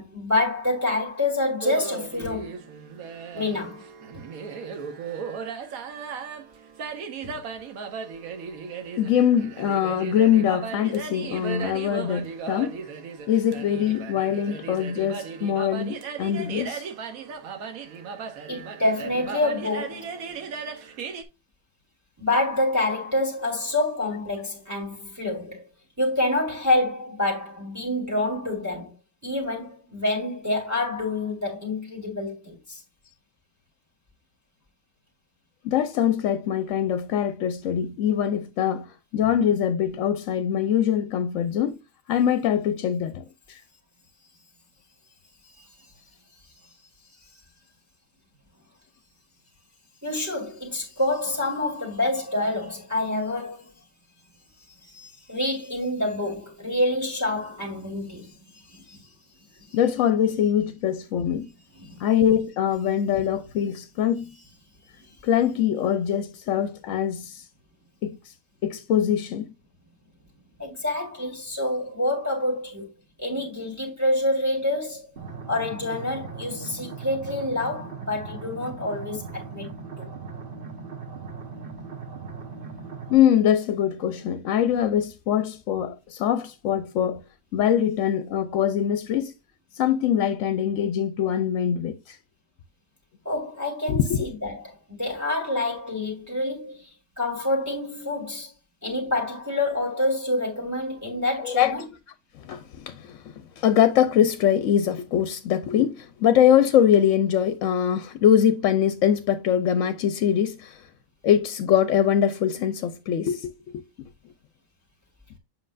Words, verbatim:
but the characters are just a phenomena. Grim, uh, grim dark fantasy. Uh, I've heard that term. Is it very violent or just morally ambiguous? It definitely a both, but the characters are so complex and fluid. You cannot help but being drawn to them, even when they are doing the incredible things. That sounds like my kind of character study, even if the genre is a bit outside my usual comfort zone. I might have to check that out. You should. It's got some of the best dialogues I ever read in the book. Really sharp and witty. That's always a huge plus for me. I hate uh, when dialogue feels clunk- clunky or just serves as ex- exposition. Exactly. So, what about you? Any guilty pleasure readers or a journal you secretly love but you do not always admit to? Hmm, that's a good question. I do have a spot spot, soft spot for well-written uh, cozy mysteries, something light and engaging to unwind with. Oh, I can see that. They are like literally comforting foods. Any particular authors you recommend in that genre? Agatha Christie is, of course, the queen, but I also really enjoy uh, Lucy Penny's Inspector Gamachi series. It's got a wonderful sense of place.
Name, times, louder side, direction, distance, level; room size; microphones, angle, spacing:
voice 1, 0.0-2.5 3.3-3.8 4.1-4.2 7.2-7.4 18.5-20.1 22.2-25.6 26.0-28.9 29.2-32.8 45.6-45.7 50.0-53.7 54.8-59.0 59.6-59.8 61.8-62.1 70.6-72.9 73.2-75.1 75.5-79.7 80.0-80.1 93.2-94.6 94.9-96.9 97.2-98.5 98.8-101.8, left 2 dB, 10° right, 1.7 m, -27 dB
sound 1, 1.6-21.2, right 5 dB, 90° right, 1.3 m, -36 dB
voice 2, 9.0-12.8 13.3-16.9 35.6-38.9 39.1-41.8 42.1-43.6 59.7-61.5 62.0-64.2 65.2-67.5 68.0-68.3 68.6-69.5 83.1-87.2 87.5-89.3 89.7-92.2 93.9-94.3 101.4-101.8 102.3-110.9 111.2-113.8, left 9 dB, 75° left, 0.9 m, -23 dB
sound 2, 75.2-83.2, right 5 dB, 40° right, 1.4 m, -39 dB
7.6 x 6.2 x 2.5 m
omnidirectional pair, 1.4 m